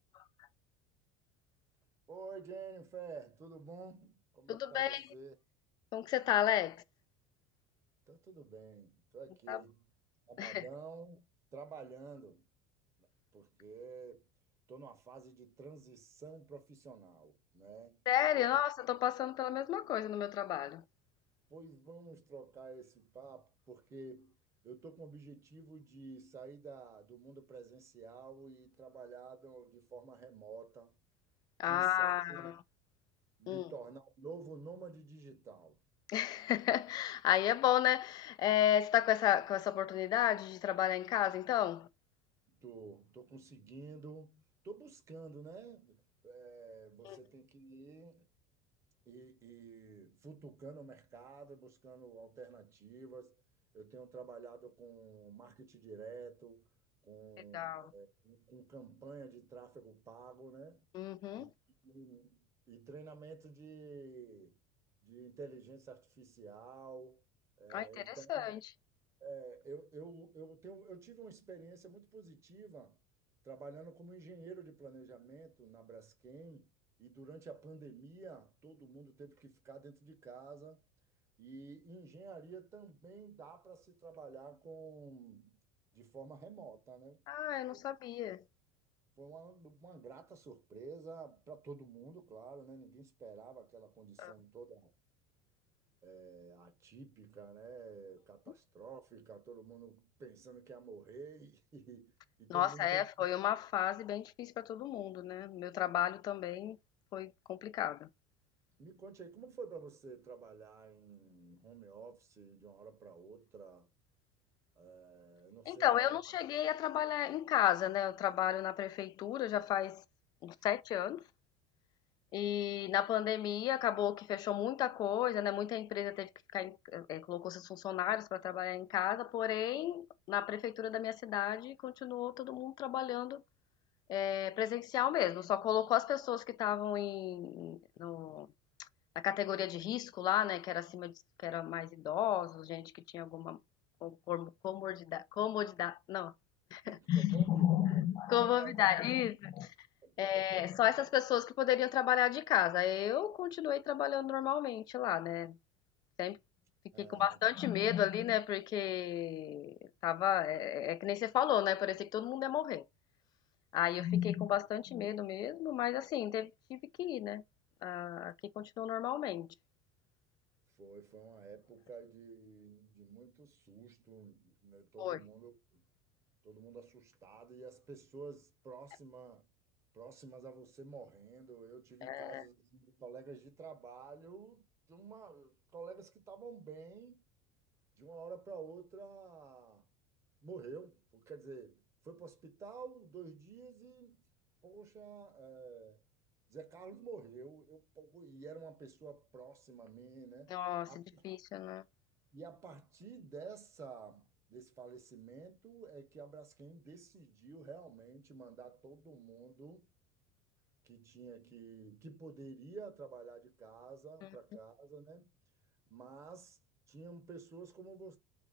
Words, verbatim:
Oi, Jennifer, tudo bom? Como é que Tudo tá bem? você? Como que você tá, Alex? Tá tudo bem, tô Tá. aqui, sabadão, trabalhando, porque tô numa fase de transição profissional, né? Sério? Nossa, eu tô passando pela mesma coisa no meu trabalho. Pois vamos trocar esse papo, porque eu tô com o objetivo de sair da, do mundo presencial e trabalhar do- de forma remota, quem sabe Ah, me hum. tornar um novo nômade digital. Aí é bom, né? É, você tá com essa, com essa oportunidade de trabalhar em casa, então? Tô, tô conseguindo, tô buscando, né? É, você tem que ir e, e futucando o mercado, buscando alternativas. Eu tenho trabalhado com marketing direto, com, Legal. é, com campanha de tráfego pago, né? E, Uhum. e, e treinamento de, de inteligência artificial. Ah, É, então, interessante. eu, eu, eu, tenho, eu tive uma experiência muito positiva trabalhando como engenheiro de planejamento na Braskem, e durante a pandemia todo mundo teve que ficar dentro de casa, e em engenharia também dá para se trabalhar com de forma remota, né? Ah, eu não sabia. Foi uma, uma grata surpresa para todo mundo, claro, né? Ninguém esperava aquela condição toda atípica, né? Catastrófica, todo mundo pensando que ia morrer e, e todo Nossa, mundo é, tendo. foi uma fase bem difícil pra todo mundo, né? Meu trabalho também foi complicado. Me conte aí, como foi para você trabalhar em home office de uma hora para outra? É, eu não sei Então, eu qual. não cheguei a trabalhar em casa, né? Eu trabalho na prefeitura já faz uns sete anos. E na pandemia acabou que fechou muita coisa, né? Muita empresa teve que ficar, em- eh, colocou seus funcionários para trabalhar em casa, porém, na prefeitura da minha cidade continuou todo mundo trabalhando eh, presencial mesmo. Só colocou as pessoas que estavam em, no- na categoria de risco lá, né? Que era acima de, que era mais idosos, gente que tinha alguma com- com- comodidade, comodidade, não, Comorbidade. comorbidade, isso. É, só essas pessoas que poderiam trabalhar de casa. Eu continuei trabalhando normalmente lá, né? Sempre fiquei com É, bastante medo ali, né? Porque tava. É, é que nem você falou, né? Parecia que todo mundo ia morrer. Aí eu fiquei com bastante medo mesmo, mas assim, teve- tive que ir, né? Ah, aqui continuou normalmente. foi, foi uma época de, de muito susto, né? Todo Foi. mundo, todo mundo assustado e as pessoas próxima, próximas a você morrendo. Eu tive casos assim, de colegas de trabalho, de uma, colegas que estavam bem, de uma hora para outra morreu. Quer dizer, foi para o hospital dois dias e, poxa, é, Zé Carlos morreu. Eu, pô, e era uma pessoa próxima a mim, né? A- Nossa, difícil, né? E a partir dessa, desse falecimento é que a Braskem decidiu realmente mandar todo mundo que tinha que, que poderia trabalhar de casa para casa, né? Mas tinham pessoas como você.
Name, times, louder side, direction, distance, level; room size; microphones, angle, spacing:
voice 1, 2.1-5.4 8.1-9.9 10.3-12.4 13.0-13.1 13.3-14.3 14.7-18.0 18.3-18.6 21.5-24.4 24.6-31.0 31.6-32.6 33.4-35.8 42.5-48.3 49.1-53.3 53.7-56.6 57.0-60.8 61.3-61.5 61.8-62.4 62.7-64.6 65.0-67.2 67.6-68.5 69.2-73.0 73.4-76.7 77.0-80.8 81.4-85.6 85.9-87.2 87.7-87.9 89.2-94.9 96.0-102.1 102.4-103.3 108.8-113.9 114.8-116.2 146.8-148.0 148.4-148.8 150.0-150.3 156.9-157.4 170.8-175.8 176.4-179.5 179.9-187.2 188.0-189.8 190.4-194.2 194.6-196.0 196.5-200.5 200.9-201.2 202.3-209.9 210.8-215.3 215.9-216.6 216.9-218.2, right 5 dB, 25° right, 0.9 m, -51 dB
voice 2, 4.5-5.1 5.9-6.8 9.5-9.6 10.4-10.6 18.1-20.8 31.6-32.5 33.5-33.7 36.1-41.9 47.1-47.2 57.5-57.9 60.9-61.5 67.7-68.6 87.3-88.4 94.2-94.3 102.5-106.8 107.1-108.1 115.7-120.0 120.4-121.2 122.3-133.4 134.1-138.5 139.2-141.1 141.4-143.6 144.0-146.3 146.7-149.7 150.2-155.6 156.2-156.4 157.0-159.8 160.0-162.8 163.7-167.4 167.8-169.5 175.0-175.2 182.0-182.4 200.5-200.9 201.2-201.8, left 12 dB, 40° left, 0.4 m, -33 dB
2.8 x 2.6 x 4.0 m
supercardioid pair, 140°, 11 cm